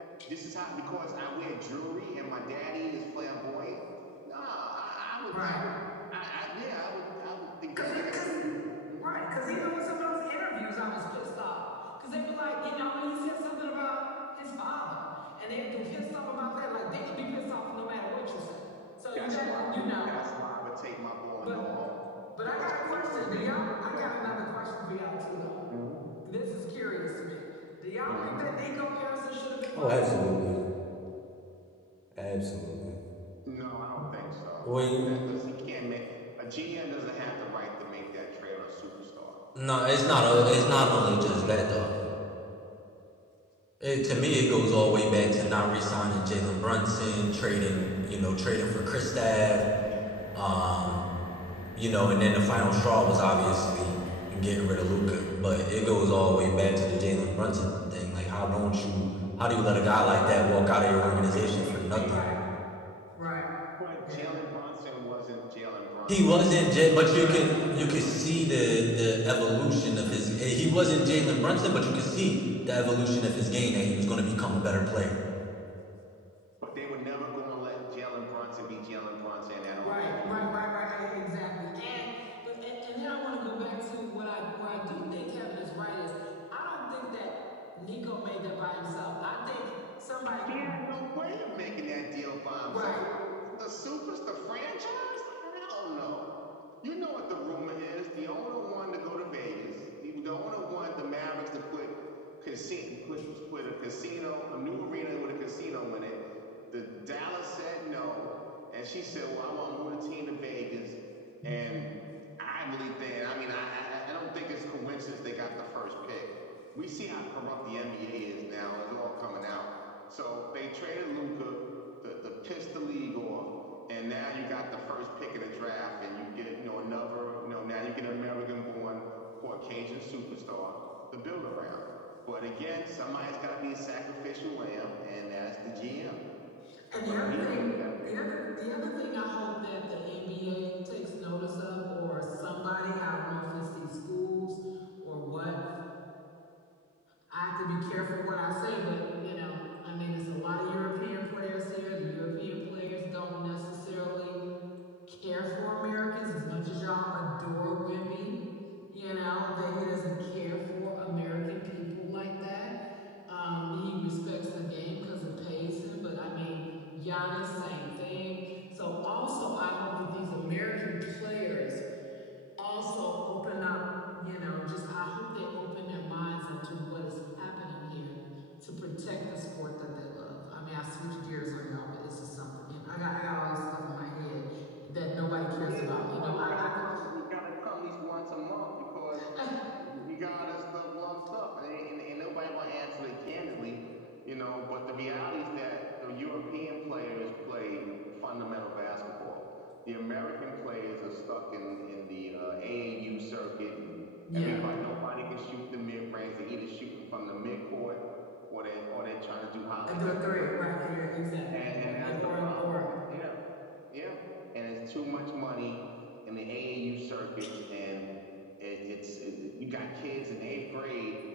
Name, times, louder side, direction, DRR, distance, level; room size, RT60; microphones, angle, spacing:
voice 1, 0.3-3.8 4.2-5.7 6.1-9.0 9.5-9.7 19.2-22.0 22.5-23.4 23.9-24.4 25.7-26.0 28.1-28.4 33.5-34.7 35.1-39.4 40.1-42.3 61.1-62.2 63.8-66.5 67.0-68.2 76.6-80.5 90.5-96.3 96.8-101.9 102.4-103.3 103.5-106.2 106.7-108.3 108.7-111.0 111.4-111.9 112.4-116.3 116.7-119.7 120.1-121.6 122.0-123.5 123.9-129.0 129.4-130.8 131.1-131.8 132.3-136.2 137.1-138.1 185.7-189.3 189.8-193.8 194.3-199.4 199.9-203.9 204.3-208.0 208.5-210.6 211.5-213.4 213.9-214.2 214.5-215.8 216.3-218.1 218.6-221.2, right 1 dB, 50° right, -1 dB, 3.8 m, -38 dB
voice 2, 7.8-8.3 9.0-11.7 12.0-14.1 14.4-18.7 19.0-20.2 21.4-21.6 22.4-25.6 26.3-27.5 27.8-30.1 60.2-60.4 61.0-61.1 62.1-62.4 63.2-63.5 64.1-64.3 67.2-67.4 67.7-67.9 79.8-87.3 87.7-89.7 90.0-90.7 92.7-93.0 136.6-137.7 138.0-145.6 147.3-154.4 155.1-158.4 158.9-162.7 163.3-166.6 167.0-171.8 172.6-173.8 174.1-178.1 178.6-186.8 189.2-189.6 204.3-204.6 209.9-212.9, left 1 dB, 65° left, -1 dB, 6.1 m, -35 dB
voice 3, 29.8-30.6 32.2-32.9 34.0-34.1 34.6-35.1 39.5-41.9 43.8-49.6 50.3-51.0 51.7-53.9 54.3-59.1 59.4-62.3 66.1-72.4 72.7-75.2 111.4-111.5, equal, ahead, -2 dB, 4.4 m, -26 dB
sound 1, 47.1-55.3, left 1 dB, 45° left, 3.4 m, -43 dB
28.5 x 22.0 x 5.9 m, 2.8 s
head